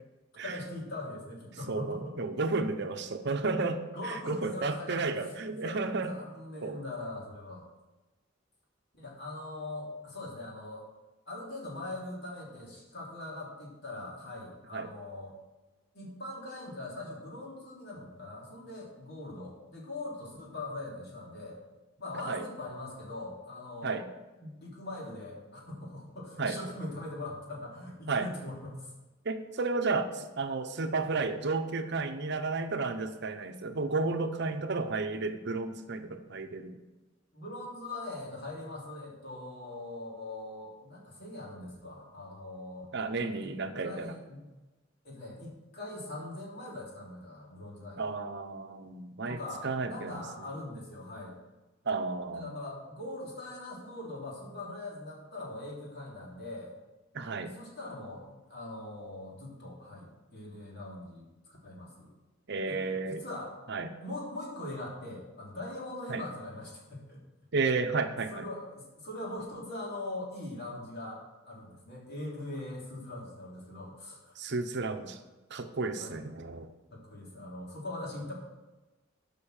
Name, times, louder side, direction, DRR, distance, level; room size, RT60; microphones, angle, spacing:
voice 1, 0.4-2.2 3.9-5.1 5.5-7.6 8.9-10.8 11.3-15.4 15.9-21.6 22.0-24.0 24.4-28.9 37.3-42.9 43.2-43.5 43.8-44.4 45.0-48.2 49.3-51.4 52.3-56.7 57.5-62.1 62.7-62.8 63.1-63.5 64.0-67.2 68.3-74.4 76.0-76.2 76.9-78.3, left 2 dB, 55° left, -3 dB, 3.4 m, -41 dB
voice 2, 1.7-6.1 6.6-6.8 14.7-14.9 22.3-22.4 23.8-24.0 26.4-26.6 28.1-28.3 29.2-36.8 42.9-44.1 48.0-50.5 51.8-52.5 57.1-57.5 62.5-63.2 63.7-63.9 66.1-66.2 67.5-68.5 74.4-75.2 75.5-76.7, right 3 dB, 60° right, 7 dB, 0.8 m, -32 dB
12.0 x 5.7 x 6.5 m, 1.1 s
head